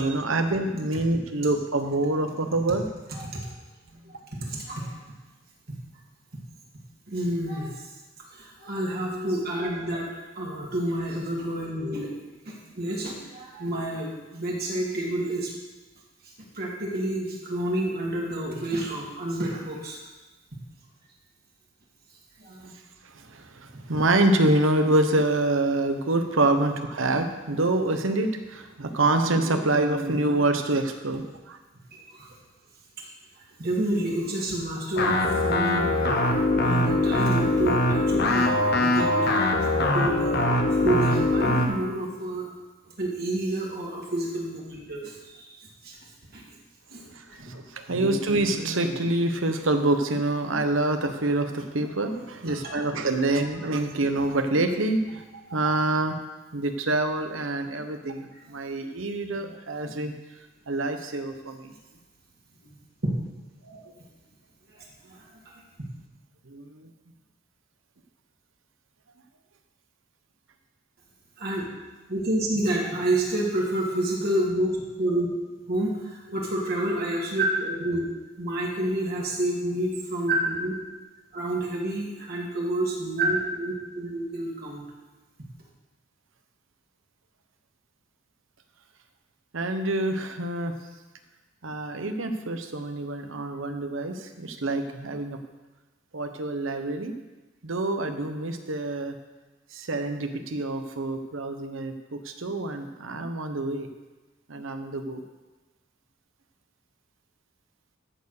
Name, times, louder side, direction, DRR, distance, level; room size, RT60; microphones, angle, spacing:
voice 1, 0.0-2.8 23.9-31.6 47.9-55.2 55.5-56.2 56.5-58.2 58.5-60.1 60.7-61.7 66.5-66.6 89.5-90.7 91.6-95.4 96.1-97.1 97.6-99.1 99.7-103.9 104.5-105.2, right 2 dB, 70° right, 7 dB, 1.0 m, -26 dB
voice 2, 3.1-3.5 4.0-4.9 5.7-5.8 7.1-7.9 8.3-15.5 16.5-20.0 20.5-20.6 22.4-22.7 31.9-32.3 33.0-33.1 33.6-40.4 40.8-42.5 42.9-46.0 46.3-46.4 46.9-47.0 47.4-47.6 52.4-52.7 53.2-53.3 58.3-58.4 63.0-63.2 63.6-63.9 64.7-65.3 65.8-65.9 71.4-71.7 72.1-75.3 75.5-78.1 78.4-80.8 81.3-84.8, right 1 dB, 55° right, -3 dB, 2.3 m, -29 dB
sound 1, 35.0-41.7, left 1 dB, 55° left, 1.2 m, -22 dB
14.0 x 4.7 x 6.6 m, 1.2 s
head